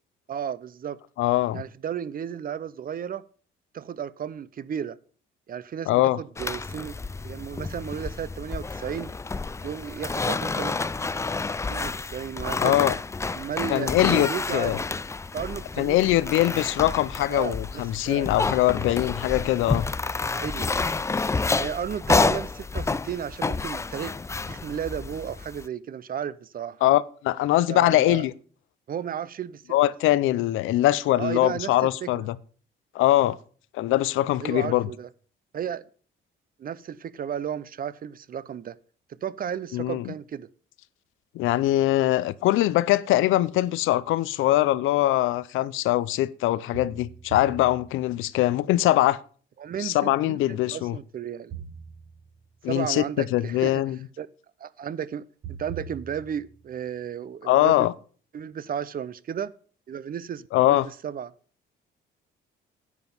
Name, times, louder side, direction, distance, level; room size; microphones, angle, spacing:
voice 1, 0.3-1.0 1.5-3.2 3.7-5.0 5.5-7.0 7.2-9.1 9.6-10.8 11.7-12.9 13.3-14.9 15.3-16.0 17.3-18.3 20.4-20.7 21.5-24.1 24.5-26.8 27.7-28.3 28.9-29.6 31.1-32.2 34.4-35.1 35.5-35.9 36.6-38.8 39.1-40.5 49.6-50.4 50.7-51.5 52.7-53.8 54.2-54.3 54.6-57.9 58.3-59.5 59.9-61.3, right 8 dB, 45° right, 0.6 m, -33 dB
voice 2, 1.2-1.6 5.9-6.2 12.6-13.0 13.7-14.8 15.8-19.9 26.8-28.3 29.7-32.4 32.9-33.4 33.7-34.9 39.7-40.1 41.3-49.2 49.8-51.0 52.6-54.0 57.4-57.9 60.5-60.9, left 15 dB, 90° left, 0.6 m, -22 dB
sound 1, 6.4-25.7, left 3 dB, 15° left, 0.4 m, -29 dB
sound 2, 44.1-44.2 46.7-48.4 51.5-52.6 55.4-56.8, right 6 dB, 75° right, 3.3 m, -41 dB
9.7 x 7.1 x 5.5 m
cardioid pair, 90°, 20 cm